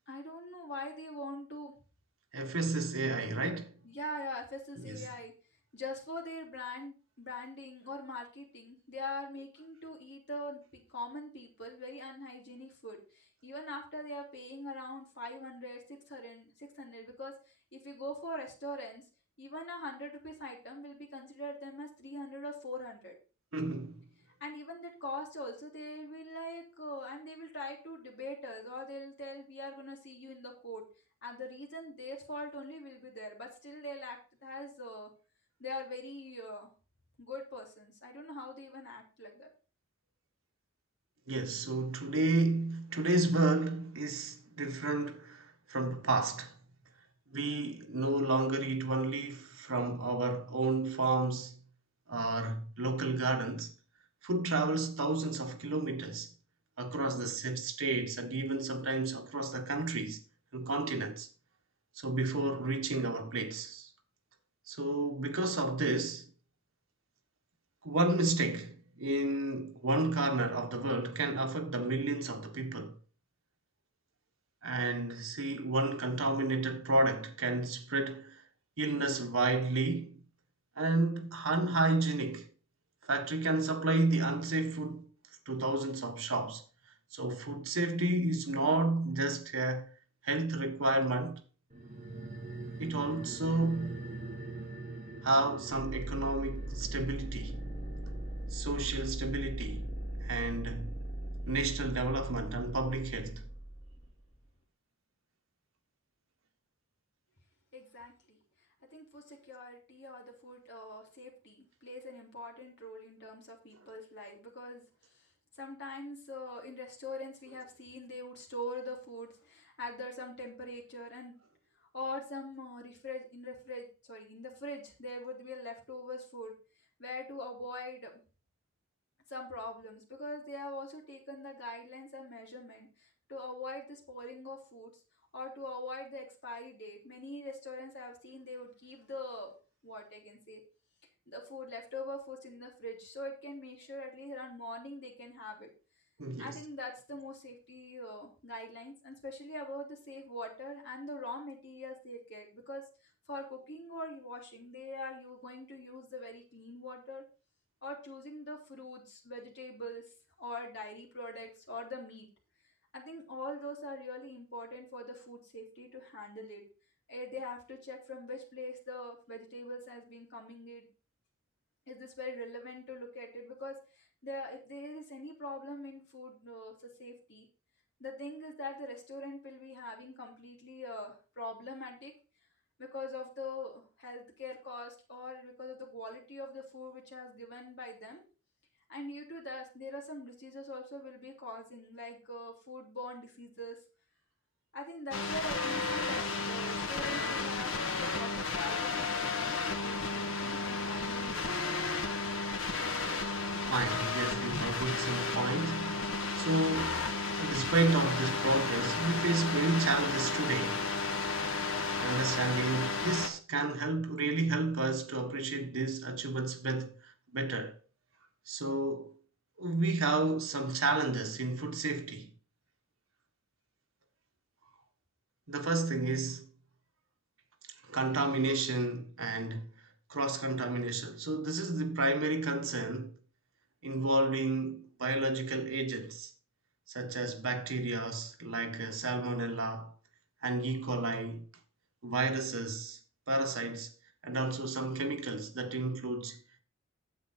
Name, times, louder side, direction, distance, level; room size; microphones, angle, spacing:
voice 1, 0.1-1.7 3.8-5.3 5.7-19.0 19.4-23.2 24.4-30.8 31.2-35.1 35.6-36.7 37.2-39.5 107.7-108.4 108.9-114.9 115.5-121.4 121.9-126.5 127.0-128.1 129.3-134.9 135.3-139.5 139.8-140.6 141.3-145.7 146.4-152.8 153.3-157.2 157.8-160.0 160.4-162.3 162.9-166.6 167.1-170.9 171.9-176.7 177.0-177.5 178.0-182.1 182.8-188.2 188.9-193.8 194.7-201.5, left 1 dB, 55° left, 3.3 m, -43 dB
voice 2, 2.3-3.8 4.8-5.0 23.5-24.0 41.3-46.5 47.3-51.6 52.1-53.7 54.2-56.3 56.8-60.2 60.5-61.3 62.0-63.9 64.7-66.2 67.8-73.0 74.6-78.4 78.8-80.2 80.8-82.5 83.0-85.1 85.5-86.6 87.1-89.9 90.2-91.4 92.8-94.0 95.2-97.6 98.5-99.9 100.2-100.9 101.5-103.5 146.2-146.5 203.7-207.1 207.4-210.9 211.9-216.9 217.3-217.8 218.5-219.1 219.6-222.3 225.5-226.4 227.9-229.7 230.1-233.2 233.8-236.3 236.9-239.9 240.4-241.4 242.0-243.0 243.3-243.9 244.2-246.4, right 2 dB, 85° right, 1.5 m, -31 dB
sound 1, 91.7-102.6 102.8-102.9, right 2 dB, 35° right, 2.3 m, -46 dB
sound 2, 95.7-104.4, right 1 dB, 35° left, 2.5 m, -39 dB
sound 3, 195.1-213.3, left 4 dB, 80° left, 1.6 m, -33 dB
9.5 x 7.9 x 4.4 m
head